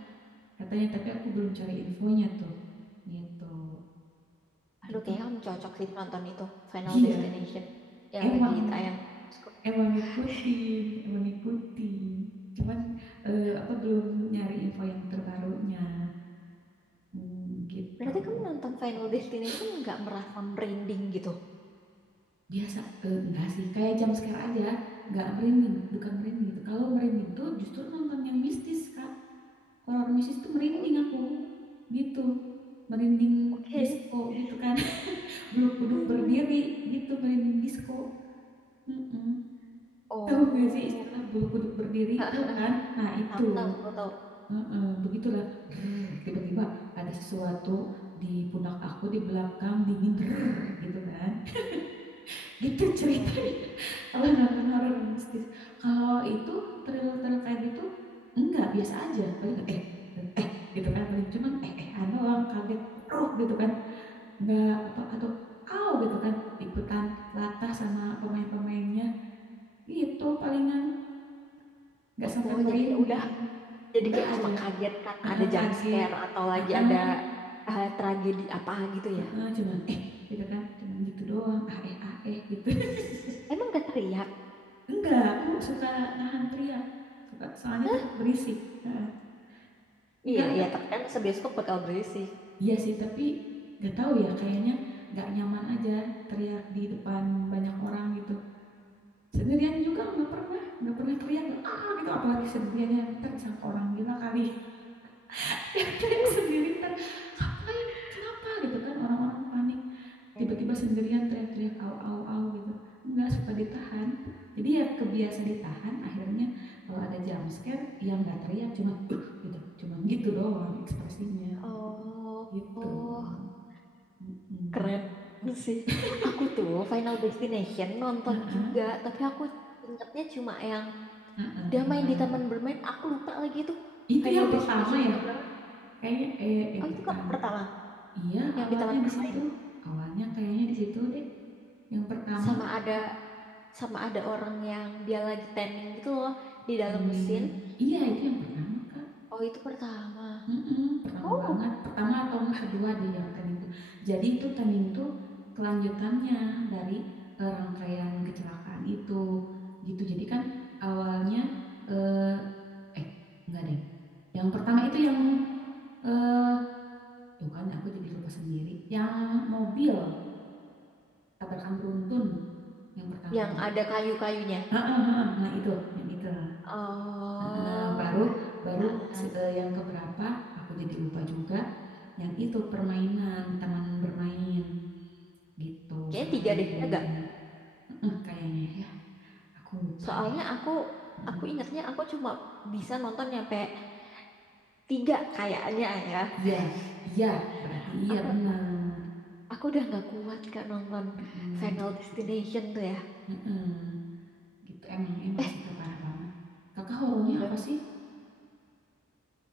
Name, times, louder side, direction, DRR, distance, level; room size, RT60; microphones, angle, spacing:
voice 1, 0.7-2.5 3.1-3.8 4.8-5.2 6.8-7.3 8.2-8.9 9.6-12.3 12.6-16.1 17.1-17.8 18.1-18.5 19.4-19.6 22.5-24.8 25.1-29.1 29.9-31.3 31.9-32.4 32.9-38.0 38.9-39.4 40.3-43.7 44.5-45.4 45.7-47.9 48.2-51.8 52.3-57.9 58.4-59.8 60.2-60.5 60.8-62.8 63.1-64.1 64.4-65.3 65.7-66.4 66.7-69.1 69.9-70.9 72.2-73.5 74.0-74.6 75.2-76.0 76.6-77.1 79.3-80.0 80.3-83.3 84.9-86.8 87.4-87.9 88.2-88.5 88.8-89.1 90.2-90.6 92.6-93.3 93.8-98.4 99.3-104.5 105.3-112.7 113.0-114.1 114.6-118.9 119.2-121.5 122.5-123.5 124.2-125.0 125.9-126.3 128.3-128.7 131.4-132.4 134.1-135.2 136.0-137.3 138.1-139.5 139.8-141.2 141.9-142.6 146.9-147.5 147.8-149.0 150.5-151.7 152.0-155.1 155.6-157.0 157.4-159.4 159.8-160.5 160.8-161.5 161.9-162.4 162.9-163.0 163.5-163.8 164.3-165.4 166.0-166.6 167.4-170.2 171.4-172.4 173.0-173.6 174.7-176.5 177.4-180.4 180.7-181.7 182.2-184.7 185.6-187.2 188.0-188.9 189.7-190.3 191.3-191.4 196.4-196.7 197.1-199.1 201.1-201.7 203.3-204.0 204.8-205.5 205.8-206.3 206.9-207.8, right 1 dB, 40° right, -1 dB, 1.9 m, -30 dB
voice 2, 4.8-7.7 8.1-9.0 10.0-10.5 18.0-21.4 30.7-30.9 31.3-31.4 33.7-34.0 34.4-34.5 35.9-36.4 40.1-41.0 42.2-42.7 43.3-43.7 44.0-44.1 53.0-53.3 72.4-73.3 73.9-77.2 77.7-79.3 83.5-84.3 87.8-88.0 90.2-92.3 105.9-106.4 107.9-108.2 110.4-110.9 121.6-122.5 122.8-123.4 124.7-125.1 125.4-129.5 129.8-130.9 131.7-133.8 134.2-135.5 136.8-136.9 137.3-137.7 138.6-139.4 142.4-143.1 143.7-147.5 149.3-150.4 151.2-151.6 152.5-152.6 173.3-174.7 176.7-178.3 178.8-179.3 186.1-187.0 190.0-190.8 191.4-192.4 192.6-194.2 194.9-196.6 197.7-198.3 199.5-203.0 205.4-205.5 207.3-207.7, equal, 5° left, 1 dB, 0.5 m, -33 dB
26.5 x 9.7 x 3.0 m, 2.4 s
head